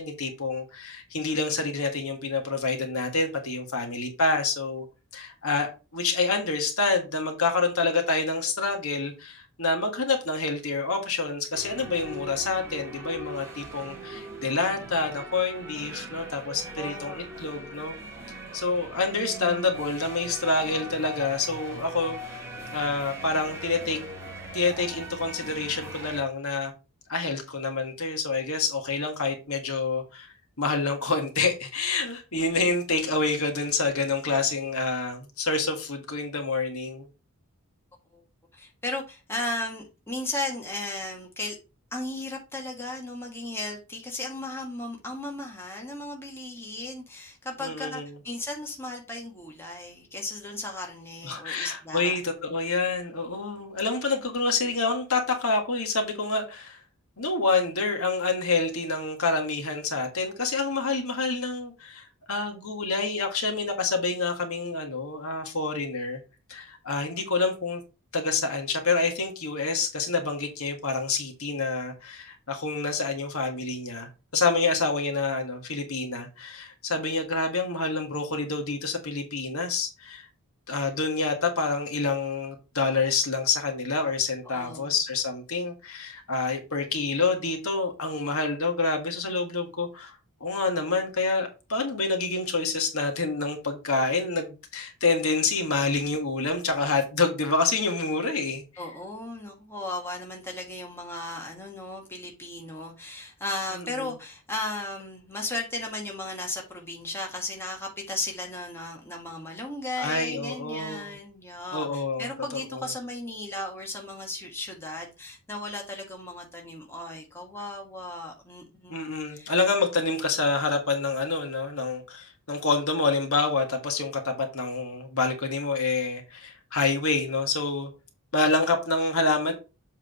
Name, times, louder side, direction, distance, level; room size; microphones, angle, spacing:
voice 1, 0.0-4.8 5.1-17.9 18.3-22.4 22.7-24.0 24.5-26.7 27.1-37.1 47.6-48.1 51.2-56.8 57.2-66.2 66.5-67.8 68.1-80.3 80.7-90.1 90.4-98.8 103.7-104.1 110.0-111.1 111.7-112.9 118.9-127.9 128.3-129.5, left 3 dB, 75° left, 1.7 m, -27 dB
sound 1, 11.5-26.2, right 1 dB, 15° right, 2.3 m, -40 dB
voice 2, 16.8-17.2 38.1-38.2 38.5-41.6 41.9-52.2 84.5-84.9 98.8-119.0 119.3-119.5, left 2 dB, 10° left, 1.6 m, -35 dB
7.5 x 3.7 x 4.8 m
head